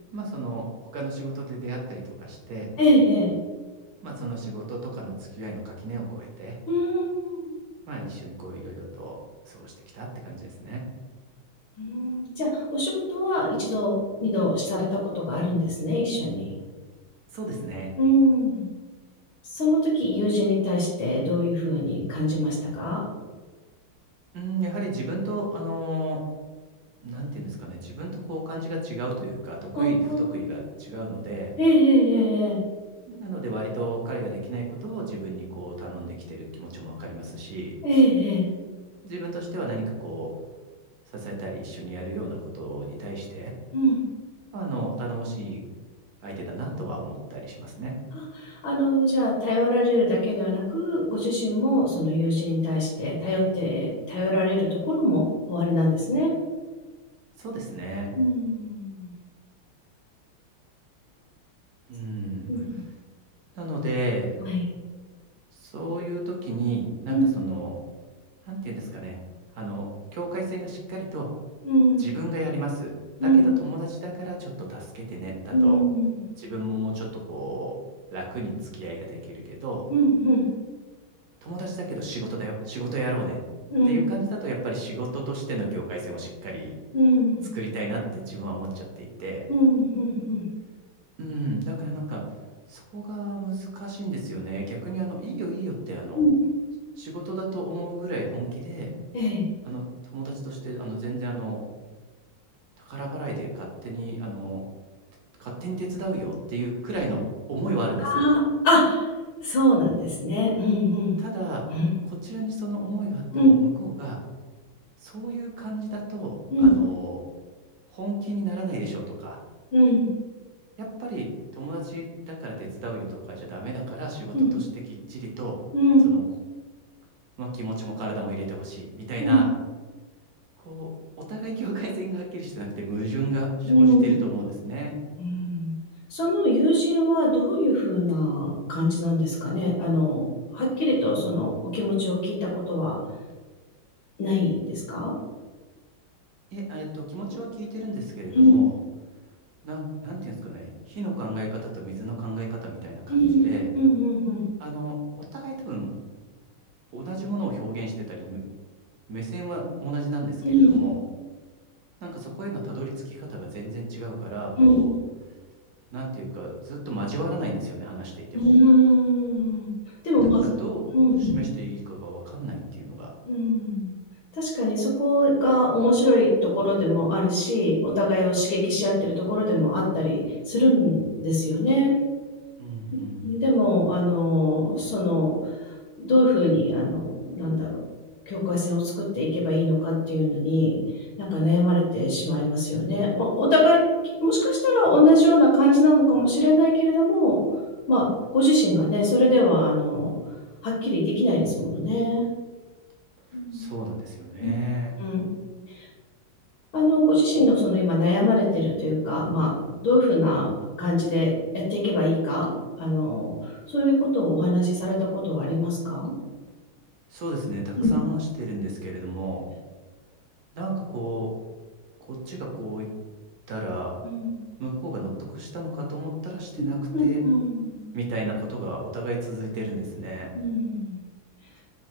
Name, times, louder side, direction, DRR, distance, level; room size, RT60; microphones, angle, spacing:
voice 1, 0.1-2.7 4.0-6.6 7.8-9.2 9.5-10.8 17.3-17.9 24.3-26.2 27.0-31.5 33.1-37.7 39.0-40.3 41.1-43.5 44.5-45.6 46.2-47.9 57.4-58.1 61.9-62.5 63.5-64.4 65.5-67.7 68.4-69.2 69.5-71.3 72.0-72.9 73.2-75.8 76.4-77.8 78.1-79.8 81.4-83.4 83.8-86.7 87.5-89.4 91.2-92.2 92.7-96.2 97.0-98.9 99.6-101.6 102.8-104.6 105.4-107.2 107.5-108.2 111.2-111.7 112.0-114.2 115.0-117.2 117.9-119.4 120.8-124.7 125.1-125.6 126.0-126.2 127.4-129.5 130.6-130.9 131.2-134.9 146.5-148.7 149.6-153.7 154.6-155.9 156.9-158.4 159.1-161.0 162.0-164.9 165.9-168.5 170.4-170.9 171.2-173.1 182.6-183.3 203.3-204.9 217.1-219.4 220.5-221.3 222.1-222.9 223.5-224.0 224.6-227.2 227.9-230.3, right 2 dB, 80° right, 0 dB, 0.8 m, -32 dB
voice 2, 2.8-3.3 6.7-7.5 11.8-13.9 14.2-16.5 18.0-18.7 19.5-23.0 29.7-30.2 31.6-32.6 37.8-38.5 43.7-44.0 48.1-55.2 55.5-56.3 58.1-59.1 62.5-62.8 64.4-64.7 67.1-67.2 71.6-72.1 73.2-73.5 75.5-76.2 79.9-80.5 83.7-84.0 86.9-87.5 89.5-90.5 96.1-96.3 99.1-99.4 108.0-108.4 108.6-109.1 109.4-111.2 111.7-111.9 113.3-113.5 116.5-116.7 119.7-120.1 124.3-124.5 125.7-126.0 129.2-129.4 133.7-134.0 135.2-135.7 136.1-143.0 144.2-145.1 148.3-148.5 153.1-154.5 160.4-160.8 164.6-164.8 168.3-169.7 170.0-170.4 170.9-171.3 173.2-173.9 174.4-181.9 183.2-187.8 188.3-193.8 194.2-197.4 197.9-198.1 198.3-200.1 200.6-202.3 203.3-203.6 204.4-204.5 205.0-205.3 205.7-205.9 206.7-209.5 209.8-210.5 210.8-216.1 217.8-217.9 224.0-224.4 226.9-227.8 230.3-231.0, equal, 70° left, -4 dB, 1.5 m, -22 dB
4.0 x 2.6 x 2.9 m, 1.4 s
omnidirectional pair, 2.3 m